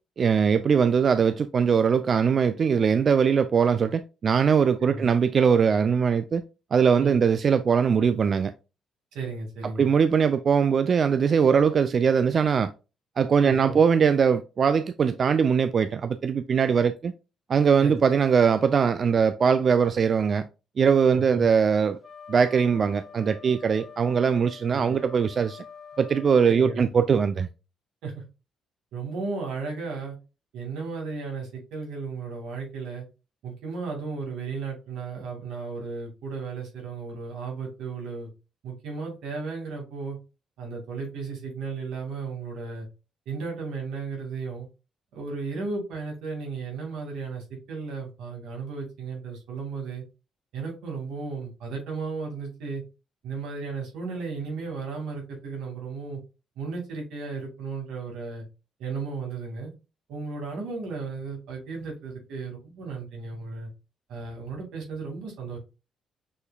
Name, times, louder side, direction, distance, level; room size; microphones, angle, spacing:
voice 1, 0.2-6.4 6.7-8.5 9.8-12.7 13.2-17.1 17.5-20.5 20.8-22.0 22.3-25.6 26.0-27.5, right 6 dB, 50° right, 0.3 m, -21 dB
voice 2, 9.1-9.9 13.4-13.8 17.8-18.0 21.1-21.5 24.7-25.0 26.4-26.8 28.0-28.2 28.9-30.2 30.5-33.0 33.4-38.3 38.6-40.2 40.6-42.9 43.3-44.7 45.1-50.0 50.5-52.8 53.2-56.2 56.6-58.4 58.8-59.7 60.1-63.7 64.1-65.6, right 4 dB, 85° right, 2.1 m, -34 dB
Wind instrument woodwind instrument, 22.0-26.4, left 6 dB, 25° left, 1.6 m, -46 dB
6.3 x 3.3 x 2.3 m
cardioid pair, 90°, 0 cm